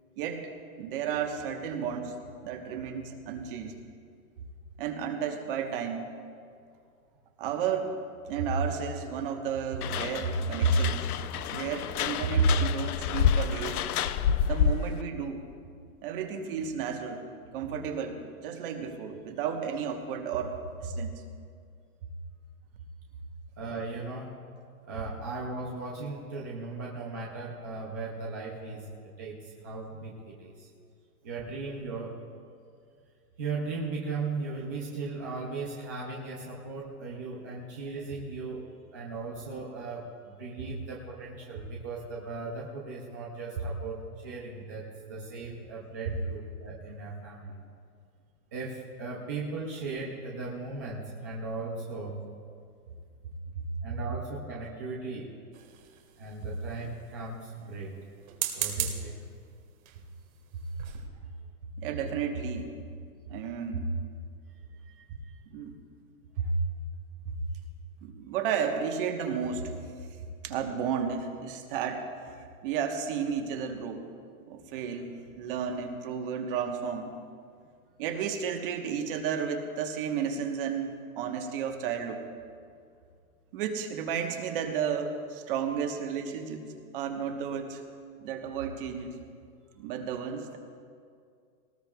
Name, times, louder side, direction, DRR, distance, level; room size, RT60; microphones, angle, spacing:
voice 1, 0.2-0.5 0.8-2.2 2.4-3.8 4.8-6.1 7.4-8.0 8.3-11.1 11.5-13.9 14.5-15.4 16.0-17.3 17.5-21.1 53.6-53.7 60.5-60.6 61.8-62.7 63.3-63.9 65.5-65.8 66.4-66.5 67.2-67.3 68.0-69.7 70.4-72.1 72.4-74.0 74.5-77.1 78.0-82.2 83.5-86.6 86.9-87.8 88.2-89.1 89.8-90.6, right 6 dB, 35° right, 5 dB, 1.2 m, -32 dB
sound 1, 9.8-15.0, left 8 dB, 75° left, 0.7 m, -29 dB
voice 2, 23.6-24.3 24.9-30.7 31.2-32.2 33.4-47.6 48.5-52.2 53.8-55.3 56.2-57.9 58.5-59.2 64.7-65.4, right 3 dB, 15° right, -3 dB, 0.4 m, -37 dB
sound 2, 55.5-56.3 58.2-59.1 59.9-60.1 60.5-60.6 60.8-61.1, right 10 dB, 65° right, 1.8 m, -35 dB
19.5 x 19.0 x 2.3 m, 2.3 s
supercardioid pair, 165°, 44 cm